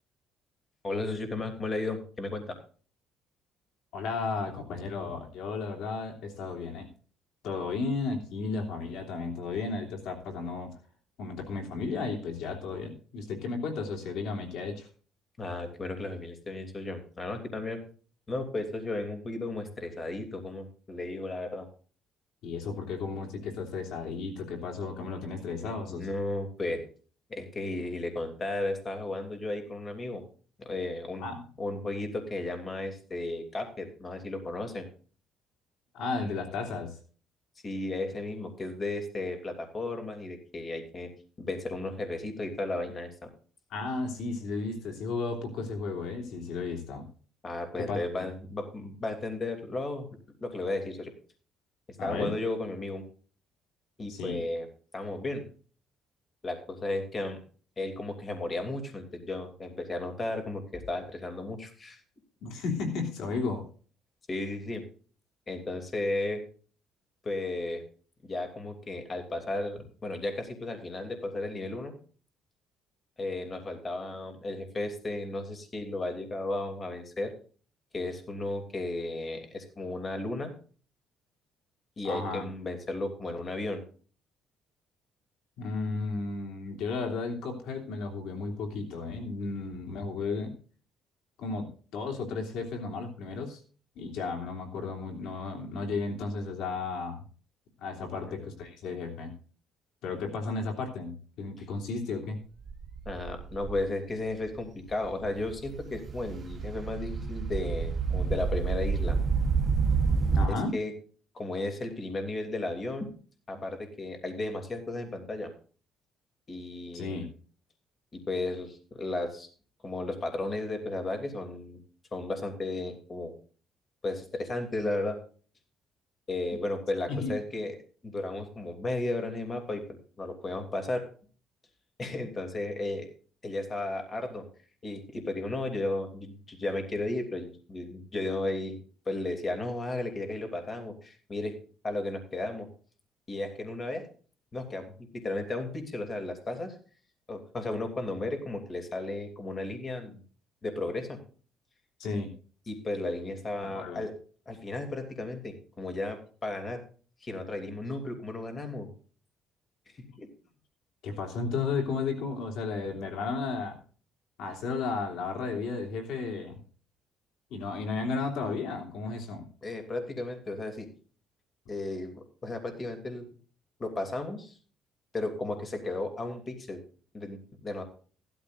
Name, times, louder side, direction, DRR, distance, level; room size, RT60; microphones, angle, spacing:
voice 1, 0.8-2.6 15.4-17.8 18.3-21.7 25.5-26.8 27.3-30.2 30.6-31.3 31.6-34.9 37.6-41.1 41.4-43.1 47.4-50.1 50.4-51.1 52.0-53.0 54.0-54.7 54.9-55.4 56.4-57.4 57.8-62.0 64.3-64.8 65.5-66.4 67.2-67.8 68.2-71.9 73.2-77.3 77.9-80.5 82.0-83.8 98.0-98.5 101.6-101.7 103.1-109.2 110.5-110.9 111.3-113.1 113.5-115.5 116.5-117.3 118.1-119.5 119.8-121.8 122.1-123.3 124.0-125.2 126.3-127.7 128.0-131.1 132.0-133.1 133.4-134.4 134.8-138.8 139.1-141.6 141.8-142.7 143.3-144.1 144.5-146.7 147.3-150.2 150.6-151.2 152.7-154.1 154.5-156.8 157.2-158.9 159.9-160.3 169.6-170.9 171.7-173.3 173.8-174.6 175.1-176.8 177.1-177.8, left 2 dB, 30° left, 6 dB, 2.8 m, -34 dB
voice 2, 3.9-6.9 7.4-10.7 11.2-14.9 22.4-26.1 31.2-31.4 35.9-37.0 43.7-47.0 47.8-48.0 52.0-52.4 54.1-54.4 62.4-63.7 82.0-82.5 85.6-90.5 91.4-93.6 93.9-97.2 97.8-99.3 100.0-102.4 110.3-110.7 116.9-117.2 127.1-127.3 152.0-152.3 153.7-154.0 161.0-163.8 164.4-166.6 167.5-169.5, left 4 dB, 80° left, 2 dB, 3.0 m, -34 dB
sound 1, 102.6-103.8 104.5-104.6 104.9-110.5, right 5 dB, 40° right, 1.1 m, -29 dB
15.5 x 13.0 x 2.5 m, 0.41 s
cardioid pair, 120°, 0 cm